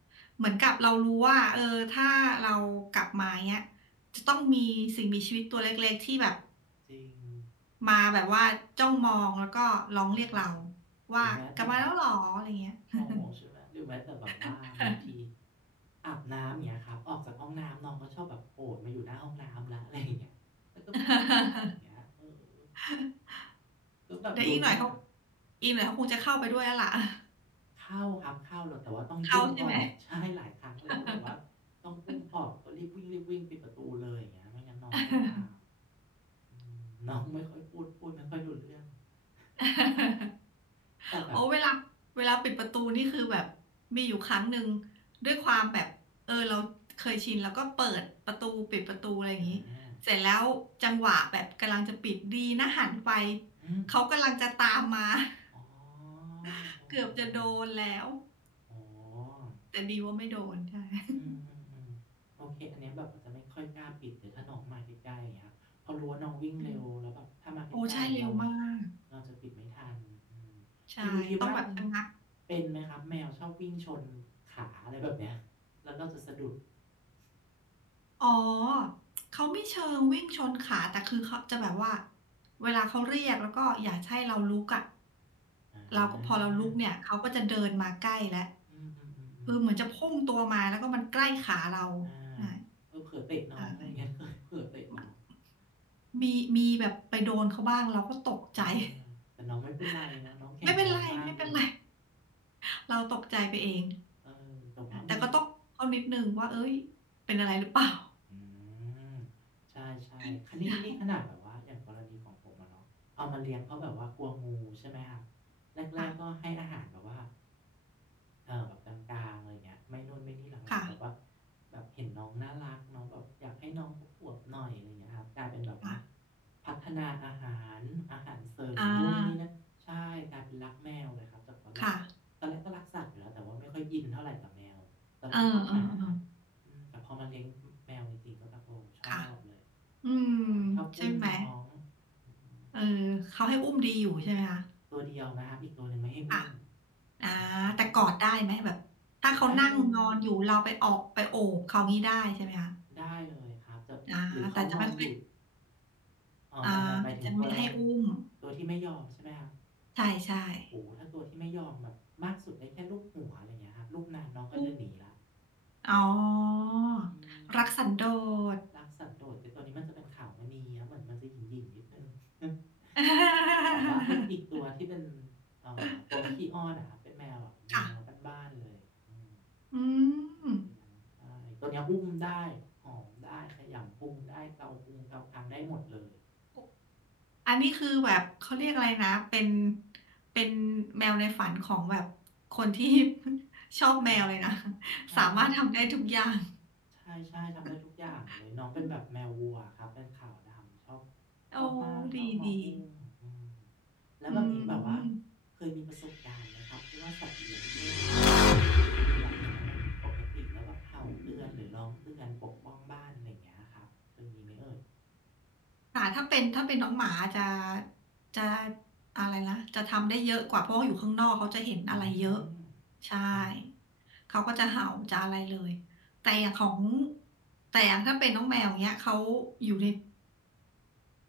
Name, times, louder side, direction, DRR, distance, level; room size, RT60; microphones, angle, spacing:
voice 1, 0.1-3.6 4.3-6.3 7.8-10.7 11.1-13.2 14.4-14.5 14.8-15.1 20.9-21.7 22.8-23.5 24.3-24.9 25.6-27.2 29.2-29.8 30.9-31.2 34.9-35.4 39.6-40.3 41.0-41.7 42.2-43.4 43.9-44.8 45.2-45.9 46.3-46.6 47.0-48.0 48.4-49.6 50.0-53.4 53.9-55.4 56.4-58.2 59.7-61.0 66.6-66.8 67.7-68.9 71.0-72.0 78.2-78.9 79.3-82.0 82.6-84.8 85.9-88.5 89.5-92.1 92.4-92.6 93.6-93.7 96.1-98.9 99.8-100.1 100.6-101.7 102.6-103.9 105.8-106.8 107.3-108.1 110.2-110.3 110.7-110.8 116.0-116.1 120.7-120.9 125.8-126.0 128.8-129.3 131.7-132.1 135.3-136.2 139.0-139.3 140.0-141.5 142.7-144.6 146.3-146.5 147.2-148.7 149.2-152.7 154.1-154.9 156.6-158.2 160.0-160.7 164.5-164.7 165.8-168.6 173.0-174.2 175.8-176.3 177.7-177.9 179.7-180.7 187.5-189.7 190.4-192.0 192.5-196.5 198.3-198.4 198.7-198.8 201.5-202.8 204.3-205.1 215.9-217.8 218.3-218.7 219.1-222.4 223.0-223.7 224.3-225.8 226.2-227.1 227.7-229.9, right 3 dB, 65° right, 5 dB, 0.7 m, -30 dB
voice 2, 6.9-7.4 10.1-10.6 11.2-11.8 12.9-15.3 16.0-20.3 20.9-22.6 24.1-25.0 27.8-31.4 31.8-33.4 33.8-35.0 35.2-35.5 36.5-38.9 39.4-39.5 41.1-41.4 49.4-50.0 53.6-53.9 55.5-57.5 58.7-59.6 61.1-62.0 62.4-68.4 69.1-70.6 71.0-71.8 72.5-75.4 75.8-76.5 85.7-86.7 88.7-89.5 92.0-92.5 92.9-95.1 98.6-101.6 104.2-105.3 108.3-109.3 109.7-112.8 113.2-115.2 115.7-117.2 118.4-121.1 121.7-126.0 126.6-129.5 129.8-131.4 131.6-131.9 132.4-134.9 135.2-136.1 136.6-137.5 137.9-138.3 138.7-139.6 140.5-141.8 142.2-142.7 144.9-146.6 147.6-148.0 149.3-150.2 152.9-154.0 154.3-155.1 156.5-157.8 158.4-159.5 160.7-161.9 162.2-162.3 162.6-165.1 166.9-167.6 168.7-172.1 172.4-172.5 172.8-173.0 173.7-175.3 175.6-179.4 181.2-186.2 194.0-194.3 195.1-195.6 196.9-201.0 201.6-203.5 204.2-205.0 205.6-207.1 207.4-208.4 208.9-209.8 210.3-212.3 212.6-213.8 214.2-214.8 221.9-222.7 223.3-223.7, equal, 30° right, -3 dB, 1.5 m, -42 dB
sound 1, 207.1-211.5, left 4 dB, 85° left, 0.5 m, -28 dB
4.4 x 2.9 x 3.3 m, 0.38 s
head